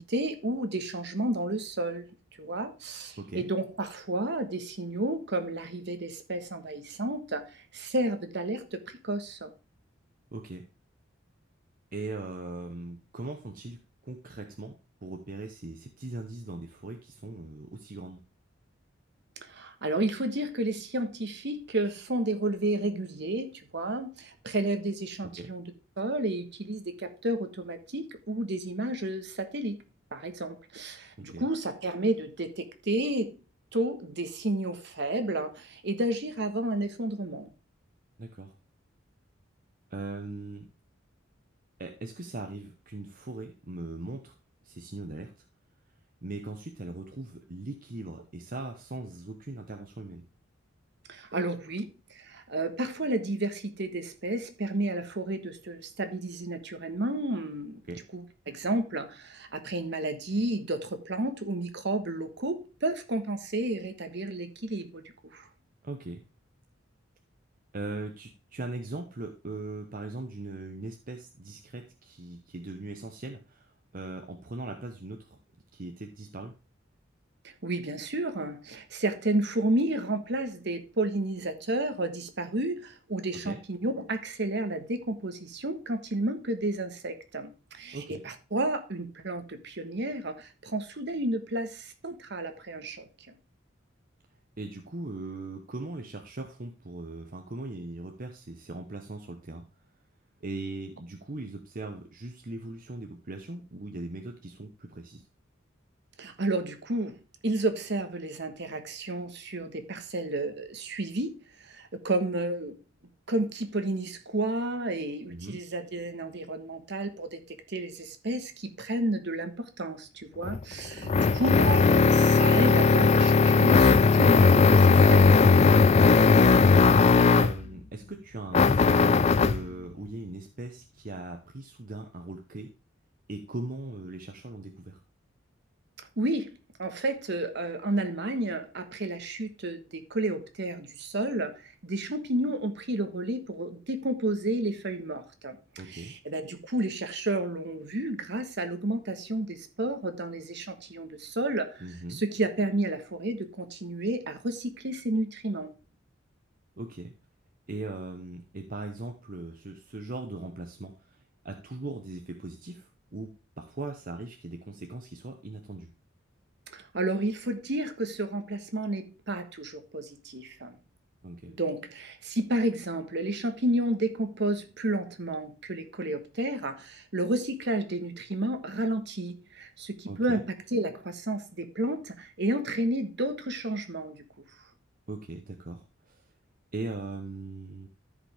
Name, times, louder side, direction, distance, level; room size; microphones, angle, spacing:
voice 1, 0.0-2.0 2.4-9.5 19.5-25.6 26.0-29.8 30.1-33.3 33.7-37.5 51.1-51.9 52.1-57.8 58.1-65.0 65.3-65.5 77.6-93.3 106.2-107.1 107.4-112.8 113.3-117.4 117.7-125.4 136.2-136.5 136.8-145.6 145.9-151.8 152.1-155.7 166.7-170.8 171.5-180.4 180.7-184.2, right 1 dB, 60° right, 1.4 m, -31 dB
voice 2, 3.2-3.5 10.3-10.6 11.9-14.7 15.0-18.2 25.4-25.5 31.2-31.5 38.2-38.5 39.9-40.7 41.8-44.4 44.6-45.3 46.2-50.2 57.9-58.0 65.8-66.2 67.7-75.4 75.7-76.5 83.4-83.6 87.9-88.2 94.6-99.6 100.4-105.2 115.3-115.6 121.0-121.4 126.0-126.3 127.2-132.7 133.3-135.0 145.8-146.1 151.8-152.2 156.8-157.1 157.7-163.3 163.6-165.9 171.2-171.5 180.1-180.4 185.1-186.2 186.7-187.9, right 2 dB, 45° right, 0.9 m, -39 dB
sound 1, 120.4-127.6 128.5-129.6, left 4 dB, 35° left, 0.3 m, -18 dB
14.0 x 5.2 x 3.4 m
head